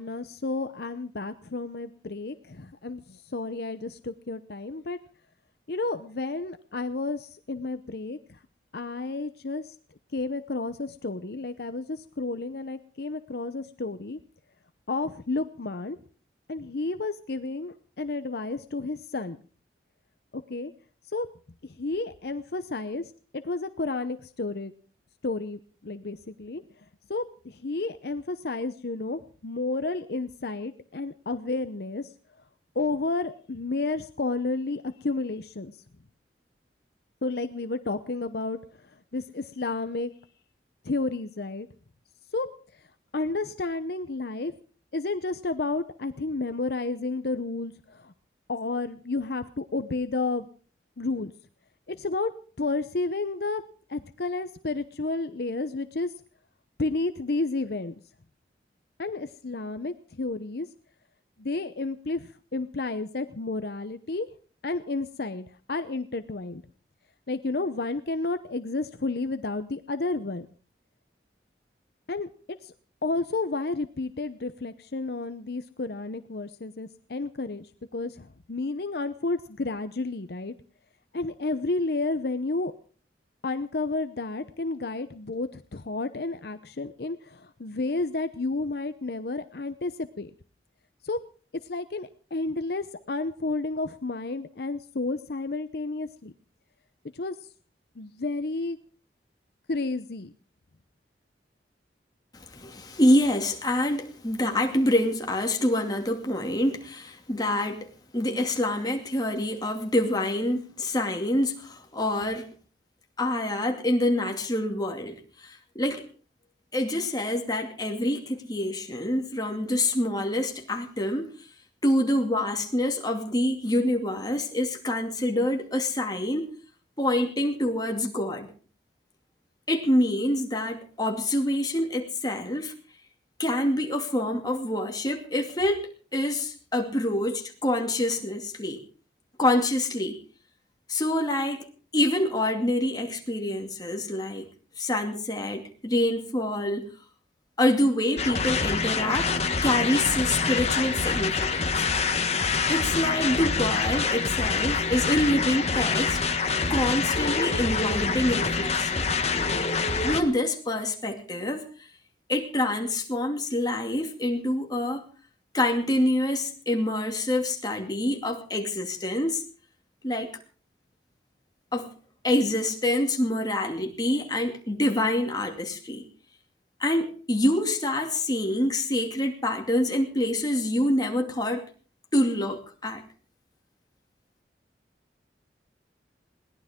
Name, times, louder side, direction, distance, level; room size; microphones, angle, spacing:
voice 1, 0.0-5.0 5.7-8.4 8.7-9.7 10.1-14.2 14.9-16.0 16.5-19.4 20.3-20.7 21.1-21.3 21.6-24.7 25.2-26.6 27.1-32.1 32.7-35.7 37.2-40.1 40.8-41.7 42.3-42.5 43.1-44.5 44.9-48.1 48.5-50.5 51.0-51.3 51.9-52.3 52.6-53.6 53.9-56.1 56.8-57.9 59.0-60.7 61.4-64.3 64.6-66.6 67.3-70.5 72.1-72.3 72.6-72.7 73.0-80.5 81.1-82.7 83.4-90.3 91.0-91.2 91.6-96.3 97.1-97.4 98.0-98.8 99.7-100.3, left 3 dB, 60° left, 0.8 m, -31 dB
voice 2, 102.3-107.9 108.1-112.5 113.2-116.1 116.7-121.3 121.8-126.5 127.0-128.5 129.7-132.7 133.4-138.8 139.4-140.2 140.9-141.7 141.9-144.5 144.8-146.9 147.6-151.9 152.7-159.1 160.0-161.7 162.3-165.1 165.5-169.4 170.0-170.3 171.7-171.9 172.2-176.0 176.8-181.6 182.1-183.0, left 1 dB, 25° left, 2.4 m, -26 dB
sound 1, 148.2-160.2, left 4 dB, 40° left, 1.5 m, -26 dB
21.5 x 18.0 x 3.7 m
head